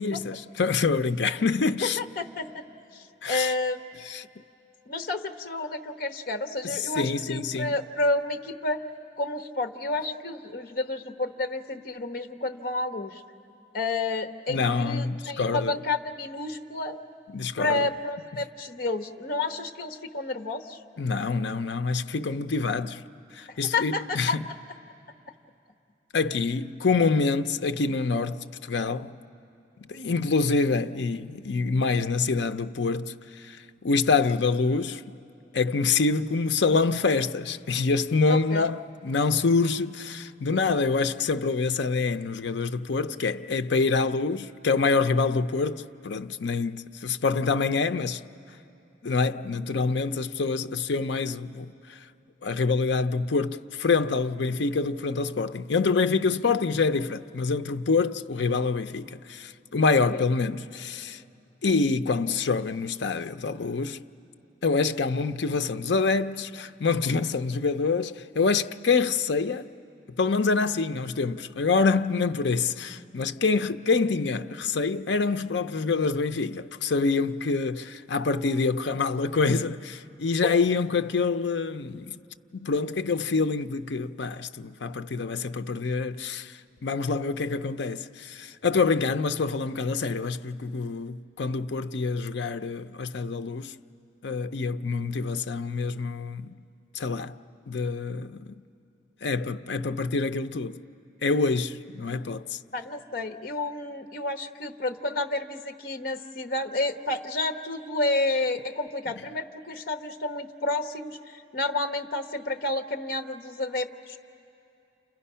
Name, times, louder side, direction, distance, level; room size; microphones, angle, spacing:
voice 1, 0.0-2.0 3.2-3.5 4.1-4.2 6.8-7.7 14.5-15.7 17.3-17.8 21.0-23.0 23.3-24.4 26.1-29.1 29.9-33.6 33.8-35.2 35.5-48.2 49.0-52.0 52.4-61.2 61.6-64.0 64.6-69.7 70.2-82.2 82.5-93.7 94.2-96.5 96.9-97.4 97.7-98.5 99.2-100.8 101.2-102.6, left 4 dB, 75° left, 0.6 m, -26 dB
voice 2, 1.8-2.6 2.9-3.8 4.9-8.8 9.2-13.2 13.7-17.0 17.6-20.8 23.5-24.4 38.3-38.7 56.4-56.5 59.9-60.2 102.7-114.2, left 2 dB, 50° left, 1.1 m, -30 dB
30.0 x 29.0 x 5.6 m
head